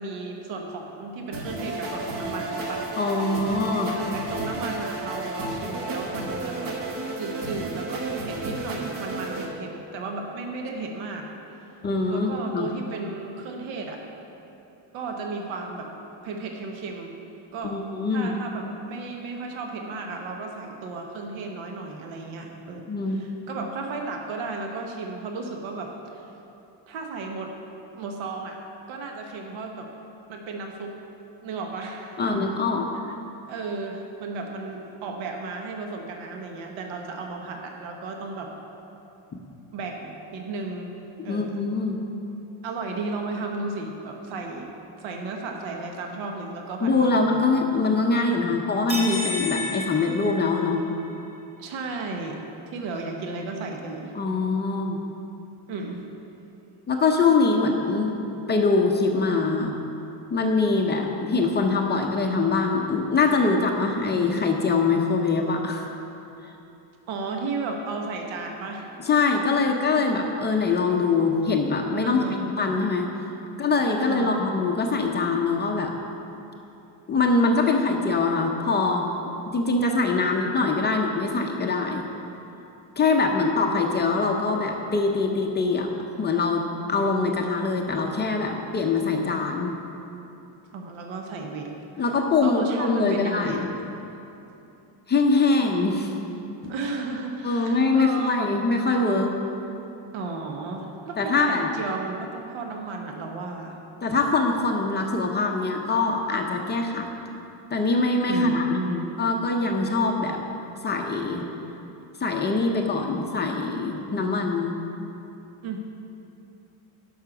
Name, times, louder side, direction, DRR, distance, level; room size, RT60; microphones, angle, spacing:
voice 1, 0.0-2.8 3.9-6.7 7.2-11.3 12.1-14.0 14.9-15.9 16.2-17.1 17.5-17.8 18.1-26.2 26.9-27.5 27.9-28.6 28.9-29.9 30.3-31.0 31.4-32.4 33.1-33.2 33.5-38.5 39.7-40.9 41.2-41.6 42.6-47.4 51.6-52.4 52.7-54.1 55.7-56.0 67.1-68.9 72.0-72.5 74.0-74.4 90.7-92.0 92.4-93.6 96.6-98.5 100.1-103.8 108.3-109.1 115.6-115.8, right 3 dB, 70° right, 2 dB, 1.1 m, -34 dB
sound 1, 1.3-9.5, right 2 dB, 45° right, 1.3 m, -32 dB
voice 2, 3.0-3.9 11.8-12.7 17.6-18.3 22.9-23.2 32.2-32.9 41.3-42.0 46.8-50.8 54.1-55.0 56.9-58.2 58.5-59.7 60.3-65.9 69.0-73.1 73.6-75.9 77.1-79.1 79.5-82.0 83.0-85.9 86.2-86.6 86.9-89.7 92.0-93.7 95.1-96.1 97.4-99.3 101.2-101.7 104.0-107.1 107.7-108.6 108.9-110.4 110.8-111.4 112.2-114.8, left 3 dB, 20° left, 2 dB, 0.5 m, -23 dB
sound 2, 48.9-51.0, left 2 dB, 20° right, 2.3 m, -32 dB
11.5 x 5.7 x 6.0 m, 2.9 s
cardioid pair, 170°, 48 cm